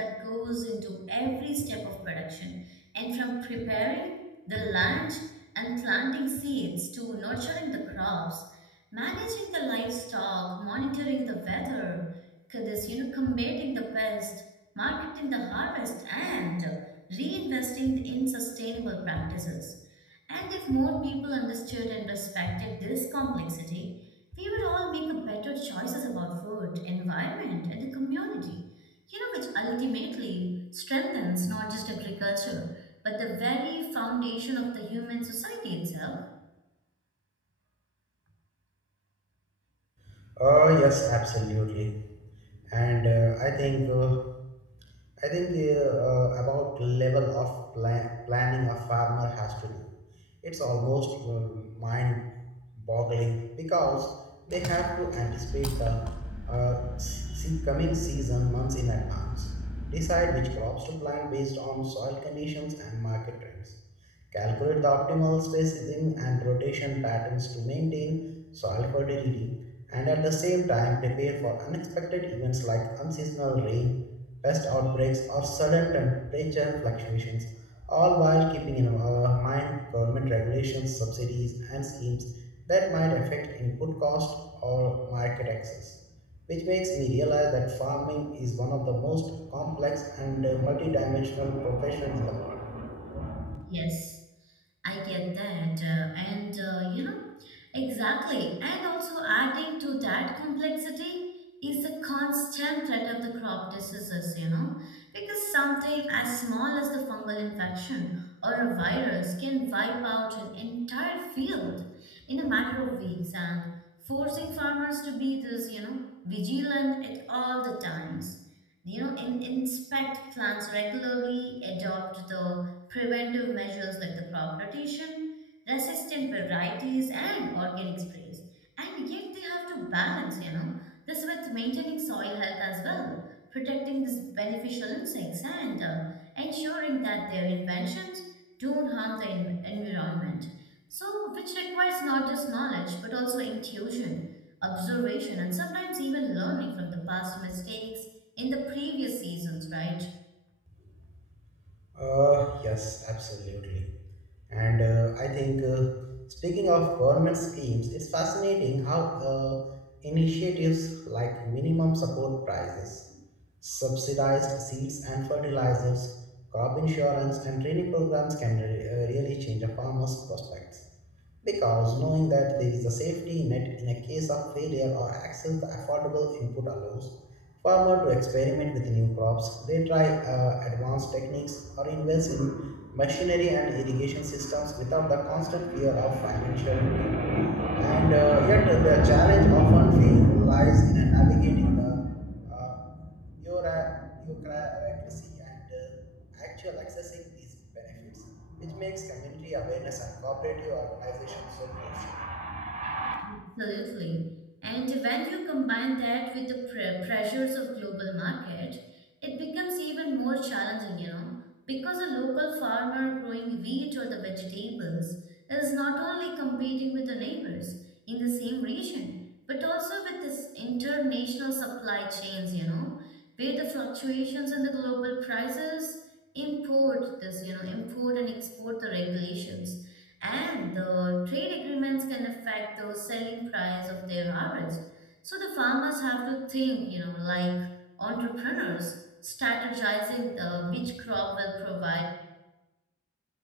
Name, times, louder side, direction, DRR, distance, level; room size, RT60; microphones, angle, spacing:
voice 1, 0.0-4.2 4.5-5.2 5.5-8.4 8.9-12.1 12.5-14.3 14.8-16.8 17.1-19.7 20.1-23.9 24.4-28.6 29.1-36.2 93.7-94.2 94.8-101.3 101.6-113.8 114.1-118.3 118.8-125.2 125.7-128.4 128.8-133.2 133.5-138.2 138.6-140.5 140.9-144.3 144.6-148.1 148.4-150.1 203.2-208.8 209.2-211.4 211.7-215.2 215.5-217.7 218.1-219.2 219.5-223.0 223.4-225.9 226.3-234.8 235.2-237.7 238.0-238.9 239.2-242.0, right 2 dB, 70° right, 5 dB, 7.6 m, -31 dB
voice 2, 40.4-41.9 42.7-44.2 45.2-49.8 50.4-52.2 52.9-54.1 54.5-56.0 56.5-59.5 59.9-63.6 64.3-68.2 68.5-69.5 69.9-73.9 74.4-77.4 77.9-82.2 82.7-84.3 84.6-85.9 86.5-89.2 89.5-93.6 152.0-153.8 154.5-155.9 156.4-159.6 160.0-163.0 163.6-166.1 166.5-170.6 171.4-177.1 177.6-193.0 193.3-195.9 196.3-197.2 197.8-203.2, right 1 dB, 35° right, 4 dB, 5.3 m, -26 dB
Engine, 54.5-60.8, equal, 5° right, 6.6 m, -34 dB
25.5 x 19.0 x 9.6 m, 0.99 s
head